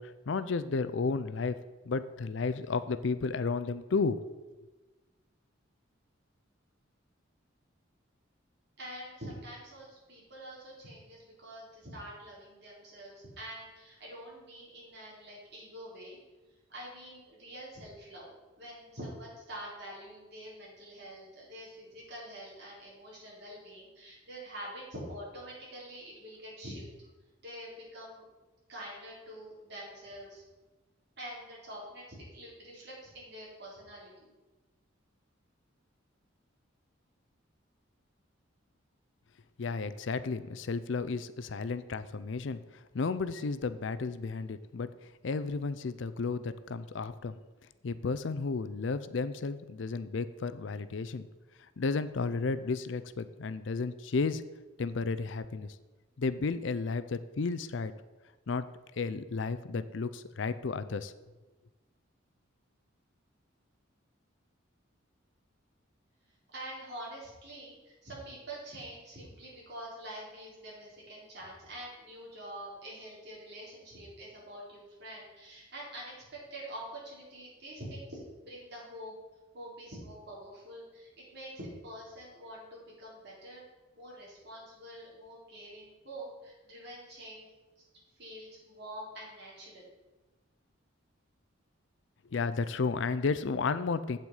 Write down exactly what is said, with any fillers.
not just their own life, but the lives of the people around them too. And sometimes also people also changes because they start loving themselves, and I don't mean in an like ego way. I mean real self love. When someone start valuing their mental health, their physical health and emotional well being, their habits automatically it will get shift. They become kinder to themselves, and that softness it li- reflects in their personality. Yeah, exactly. Self love is a silent transformation. Nobody sees the battles behind it, but everyone sees the glow that comes after. A person who loves themselves doesn't beg for validation, doesn't tolerate disrespect, and doesn't chase temporary happiness. They build a life that feels right, not a life that looks right to others. And honestly, some people change simply because life gives them a second chance and new job, a healthier relationship, a supportive friend, an unexpected opportunity. These things bring the hope. Hope is more powerful. It makes a person want to become better, more responsible, more caring. Hope driven change feels warm and natural. Yeah, that's true. And there's one more thing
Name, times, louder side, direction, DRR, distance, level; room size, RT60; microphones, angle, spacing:
voice 1, 0.0-1.6 1.9-4.2 39.6-42.6 42.9-44.9 45.2-47.4 47.8-51.3 51.8-54.4 54.8-55.7 56.2-57.9 58.5-58.7 59.0-61.1 92.3-94.2, left 4 dB, 65° left, 13 dB, 0.5 m, -33 dB
voice 2, 8.8-16.2 16.7-18.3 18.6-26.9 27.4-28.3 28.7-30.4 31.2-34.3 66.5-79.1 79.5-83.6 84.0-87.5 88.1-89.9, right 1 dB, 55° right, -5 dB, 3.8 m, -46 dB
8.1 x 7.5 x 5.5 m, 1.1 s
head